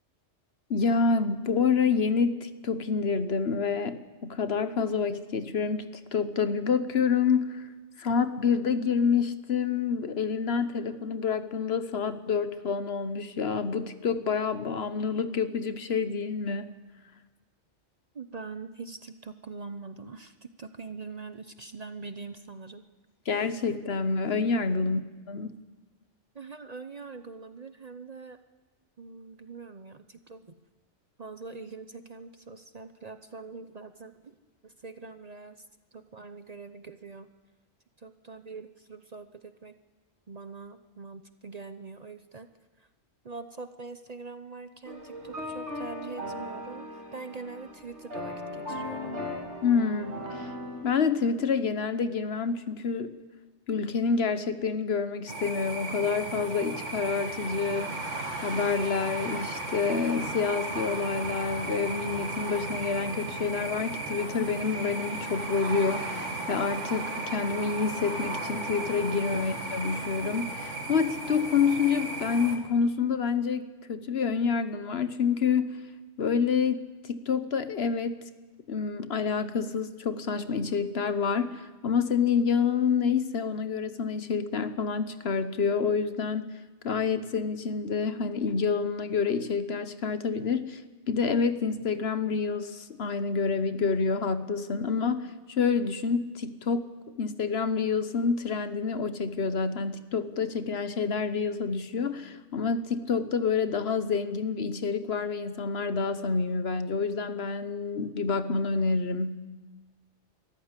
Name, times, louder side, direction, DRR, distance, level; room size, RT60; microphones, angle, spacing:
voice 1, 0.7-7.7 8.0-16.7 23.3-25.0 25.3-25.6 49.6-50.5 50.8-53.1 53.7-58.0 58.4-75.8 76.2-78.1 78.7-86.5 86.8-90.8 91.1-96.9 97.2-109.5, left 5 dB, 60° left, 11 dB, 1.2 m, -28 dB
voice 2, 18.1-22.8 24.8-25.0 26.3-28.4 29.0-30.6 31.2-34.3 34.6-35.7 35.9-37.3 38.0-39.8 40.3-42.5 42.8-42.9 43.2-49.2 69.3-69.4, right 4 dB, 40° right, 10 dB, 0.8 m, -43 dB
sound 1, 44.8-50.8, left 1 dB, 65° right, 4.1 m, -38 dB
sound 2, 55.3-72.6, right 2 dB, 85° right, 2.6 m, -35 dB
23.0 x 14.0 x 8.2 m, 1.2 s
omnidirectional pair, 1.2 m